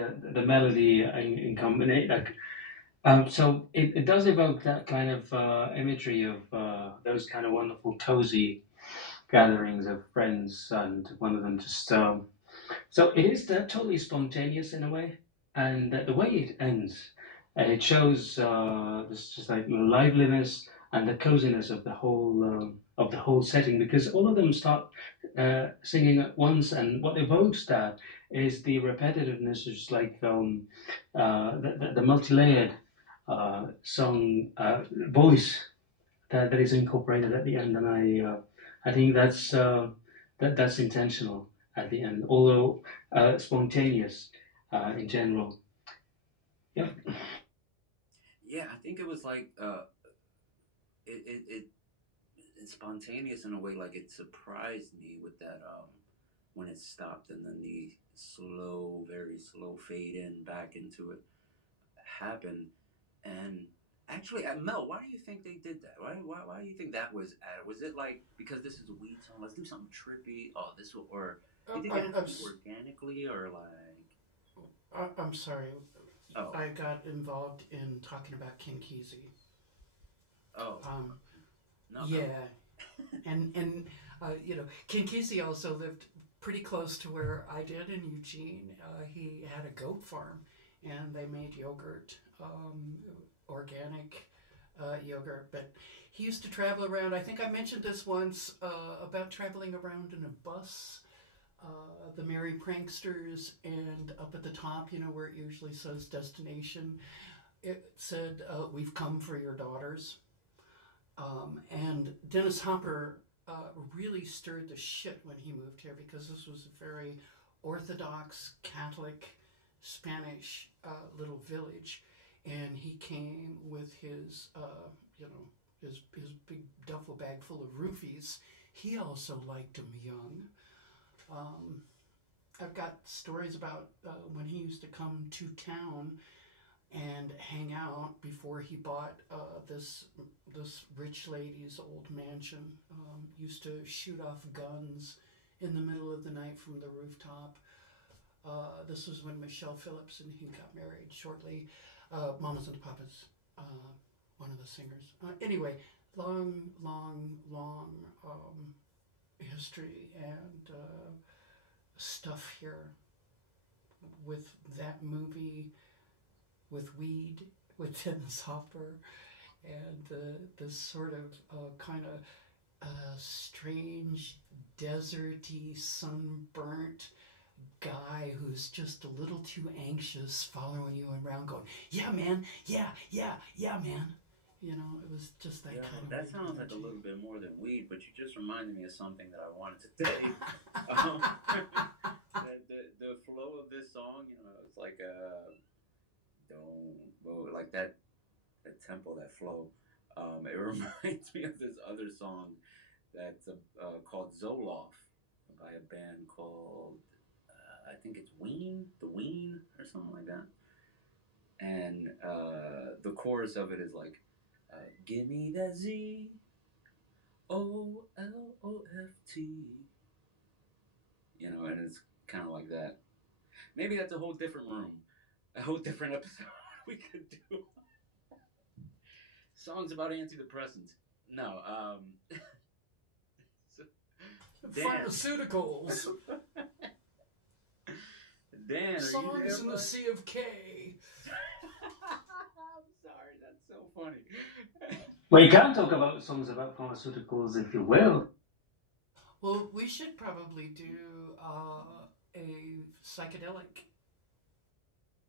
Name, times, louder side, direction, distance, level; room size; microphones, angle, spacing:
voice 1, 0.0-8.5 8.8-12.2 12.5-15.1 15.5-32.8 33.3-35.7 36.3-39.9 40.4-41.4 41.7-44.3 44.7-45.5 46.8-47.4 245.3-248.2, left 5 dB, 50° left, 1.0 m, -27 dB
voice 2, 48.2-49.8 51.1-51.6 52.4-56.0 56.6-61.2 62.0-62.7 63.2-63.7 64.1-68.2 68.5-71.3 71.7-74.0 76.3-76.6 80.5-80.9 81.9-82.3 82.8-83.2 185.7-190.3 190.9-191.2 191.5-191.8 192.4-195.6 196.5-197.9 198.6-199.7 200.2-205.0 205.5-207.0 207.5-210.8 211.6-214.1 214.7-216.4 217.5-219.8 221.4-222.0 222.3-222.9 223.5-225.2 225.5-228.0 228.3-228.4 228.8-230.9 231.3-232.6 233.7-233.8 234.2-235.1 235.9-236.9 237.9-239.9 241.2-245.1 250.8-251.0 251.8-252.1, right 2 dB, 65° right, 0.4 m, -42 dB
voice 3, 71.7-72.5 74.6-79.3 80.8-81.4 82.0-82.5 83.2-86.1 86.4-110.2 110.6-110.9 111.2-113.2 113.5-119.3 119.8-125.5 125.8-131.8 132.6-148.2 148.4-153.3 153.6-154.0 154.4-158.7 159.4-161.6 162.0-162.9 164.0-165.9 166.7-167.5 167.8-172.5 172.8-184.2 184.6-186.9 190.0-192.5 234.4-236.1 239.0-241.3 249.2-252.1 252.3-253.8, right 2 dB, 45° right, 0.8 m, -40 dB
2.7 x 2.4 x 2.4 m
omnidirectional pair, 1.2 m